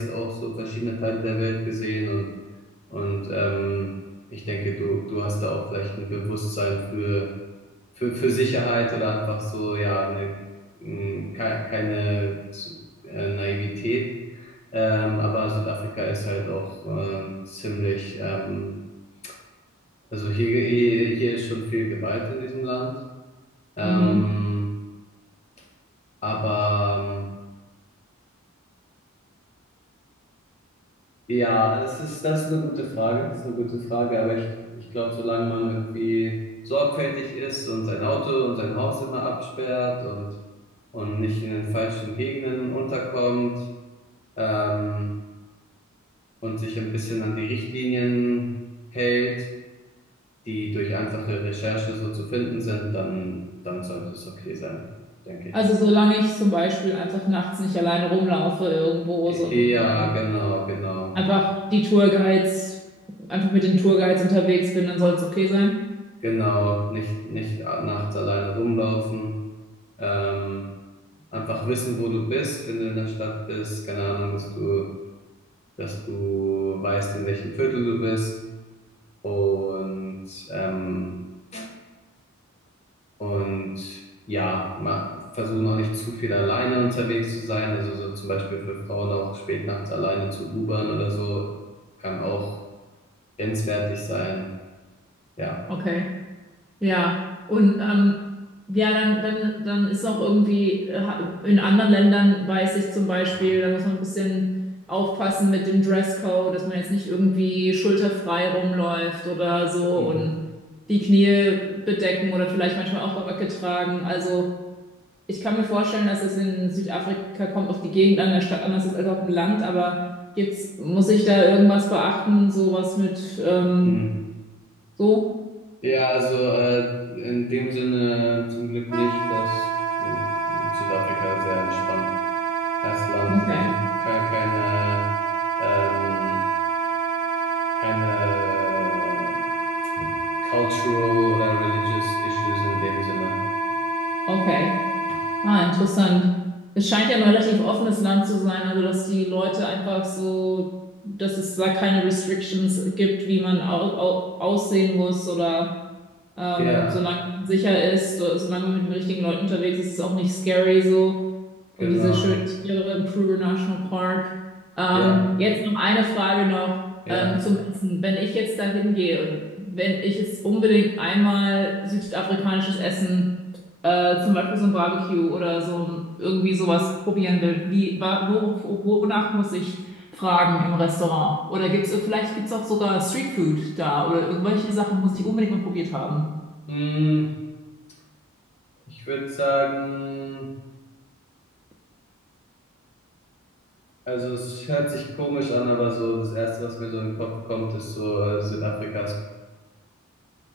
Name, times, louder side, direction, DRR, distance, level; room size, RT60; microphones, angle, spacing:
voice 1, 0.0-2.3 2.9-3.9 4.3-7.3 8.0-10.3 10.8-18.8 19.2-19.3 20.1-22.9 23.8-24.7 26.2-27.3 31.3-36.4 36.6-40.4 40.9-43.7 44.4-45.2 46.4-48.5 48.9-49.5 50.5-54.9 55.3-55.6 59.3-61.2 66.2-69.4 70.0-70.7 71.3-74.9 75.8-78.3 79.2-81.2 81.5-81.7 83.2-91.5 92.0-92.6 93.4-94.5 95.4-95.6 103.4-103.5 110.0-110.2 123.8-124.1 125.8-129.7 130.0-132.1 132.8-135.1 135.6-136.4 137.8-139.4 140.0-140.1 140.4-143.4 145.1-145.2 156.6-157.0 161.8-162.3 164.9-165.2 167.1-167.4 186.7-187.4 188.9-190.5 194.1-199.1, right 1 dB, 30° left, -1 dB, 0.7 m, -26 dB
voice 2, 23.8-24.2 55.5-60.1 61.2-62.7 63.3-65.7 95.7-96.1 96.8-97.2 97.5-98.2 98.7-104.5 104.9-110.4 110.9-114.5 115.3-120.0 120.4-124.0 125.0-125.2 133.3-133.7 144.3-144.7 145.4-146.3 146.8-150.7 151.0-155.7 156.4-161.2 161.8-162.4 162.6-164.3 164.8-166.8 167.1-173.3 173.8-186.3, equal, ahead, -5 dB, 0.4 m, -22 dB
Wind instrument woodwind instrument, 128.9-145.7, right 4 dB, 85° right, 0.4 m, -26 dB
5.8 x 2.6 x 3.4 m, 1.2 s
head